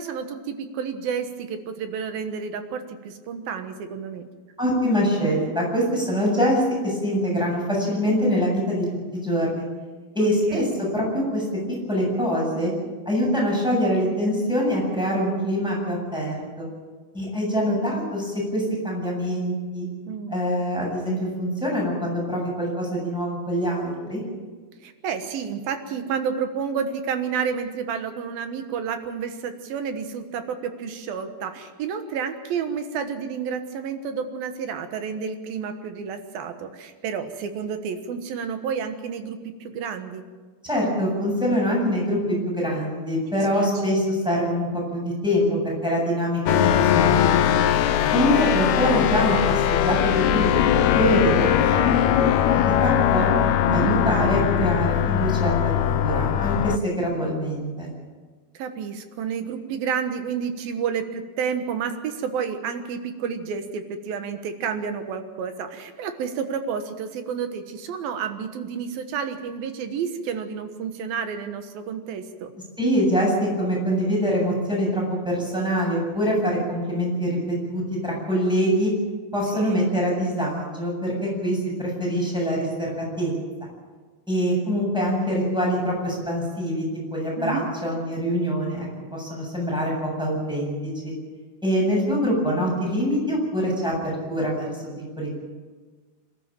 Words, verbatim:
sono tutti piccoli gesti che potrebbero rendere i rapporti più spontanei, secondo me. Ottima scelta, questi sono gesti che si integrano facilmente nella vita di tutti i giorni e Sì. spesso proprio queste piccole cose aiutano a sciogliere le tensioni e a creare un clima più aperto. E hai già notato se questi cambiamenti, Mh. ehm, ad esempio funzionano quando provi qualcosa di nuovo con gli altri? Eh sì, infatti quando propongo di camminare mentre parlo con un amico, la conversazione risulta proprio più sciolta. Inoltre anche un messaggio di ringraziamento dopo una serata rende il clima più rilassato. Però, secondo te, funzionano poi anche nei gruppi più grandi? Certo, funzionano anche nei gruppi più grandi, però Sì. spesso serve un po' più di tempo perché la dinamica funzioni. Comunque propone già una passeggiata di gruppo breve di fatto aiutare a creare fiducia e apertura, anche se gradualmente. Capisco, nei gruppi grandi quindi ci vuole più tempo, ma spesso poi anche i piccoli gesti effettivamente cambiano qualcosa. Però a questo proposito, secondo te ci sono abitudini sociali che invece rischiano di non funzionare nel nostro contesto? Sì, gesti come condividere emozioni troppo personali oppure fare complimenti ripetuti tra colleghi possono Sì. mettere a disagio perché qui si preferisce la riservatezza. E comunque anche rituali troppo espansivi, tipo gli Mhm. abbracci a ogni riunione, ecco, possono sembrare poco autentici. E nel tuo gruppo noti limiti oppure c'è apertura verso piccoli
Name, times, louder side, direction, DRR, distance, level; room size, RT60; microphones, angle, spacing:
voice 1, 0.0-4.3 10.2-10.7 20.1-20.5 24.8-40.2 43.6-43.7 48.3-48.5 53.7-53.9 58.5-72.5 79.5-79.9 87.4-87.7, right 6 dB, 75° right, 8 dB, 3.2 m, -30 dB
voice 2, 4.6-8.9 9.1-9.6 10.1-11.4 11.9-12.7 13.1-16.7 17.1-19.9 20.3-24.2 40.6-47.6 48.1-53.3 53.7-57.9 72.8-78.9 79.3-83.3 84.3-91.1 91.6-94.8 95.2-95.3, equal, ahead, -3 dB, 7.6 m, -24 dB
sound 1, 46.5-56.8, left 10 dB, 75° left, 1.8 m, -20 dB
26.0 x 13.0 x 8.9 m, 1.4 s
omnidirectional pair, 4.3 m